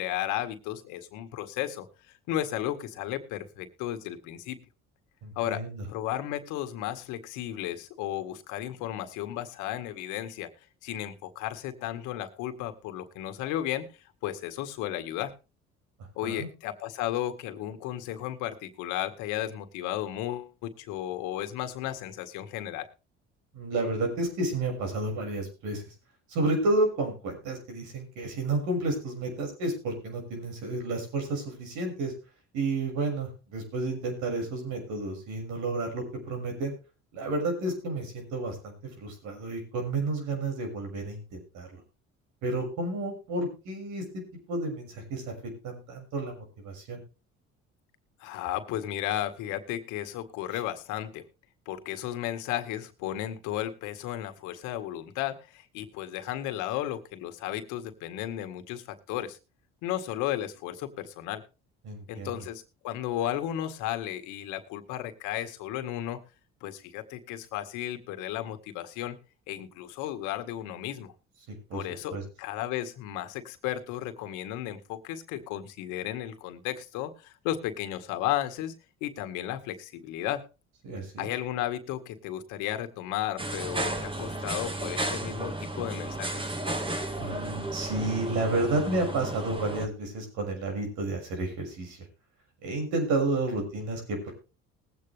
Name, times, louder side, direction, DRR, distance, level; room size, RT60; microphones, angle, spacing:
voice 1, 0.0-1.9 2.3-4.6 5.4-10.5 10.8-13.9 14.2-15.3 16.2-22.9 48.2-51.3 51.7-59.4 59.8-61.4 62.1-66.2 66.6-69.2 69.5-71.1 71.7-78.7 79.0-80.4 81.2-86.5, left 12 dB, 90° left, 7 dB, 1.8 m, -34 dB
voice 2, 5.2-5.8 16.2-16.5 23.5-25.8 26.3-32.1 32.5-36.8 37.1-41.8 42.4-44.2 44.5-45.3 45.6-47.0 61.9-62.3 71.5-71.8 72.1-72.2 80.8-81.3 87.2-92.0 92.6-94.3, right 2 dB, 80° right, 3 dB, 6.4 m, -31 dB
sound 1, 83.4-89.9, right 1 dB, 15° right, 1.9 m, -33 dB
20.0 x 8.5 x 3.4 m, 0.31 s
cardioid pair, 95°, 29 cm